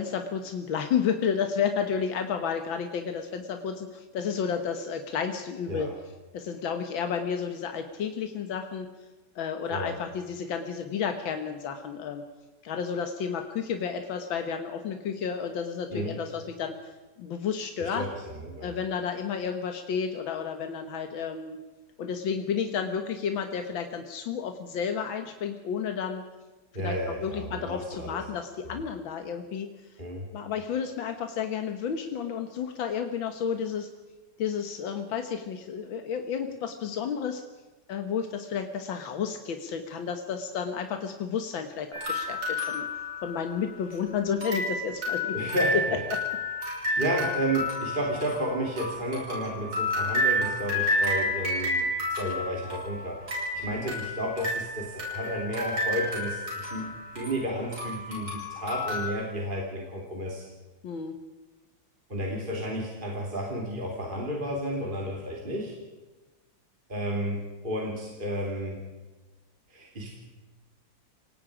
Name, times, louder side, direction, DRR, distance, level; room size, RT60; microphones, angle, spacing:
voice 1, 0.0-5.9 6.3-8.9 9.4-12.2 12.6-16.8 17.2-18.0 18.6-21.6 22.0-26.2 26.8-29.7 30.3-33.9 34.4-37.4 37.9-42.9 43.2-45.8 46.1-46.2 60.8-61.2, left 7 dB, 90° left, 6 dB, 2.0 m, -31 dB
voice 2, 17.8-18.7 26.7-28.2 28.6-28.8 30.0-30.3 45.3-46.0 46.6-53.2 53.5-60.5 62.1-65.7 66.9-68.8 69.7-70.1, equal, 25° right, -1 dB, 3.2 m, -32 dB
sound 1, 41.9-43.9 44.4-59.1, left 1 dB, 55° right, 6.5 m, -31 dB
28.0 x 18.5 x 5.0 m, 1.2 s
omnidirectional pair, 2.1 m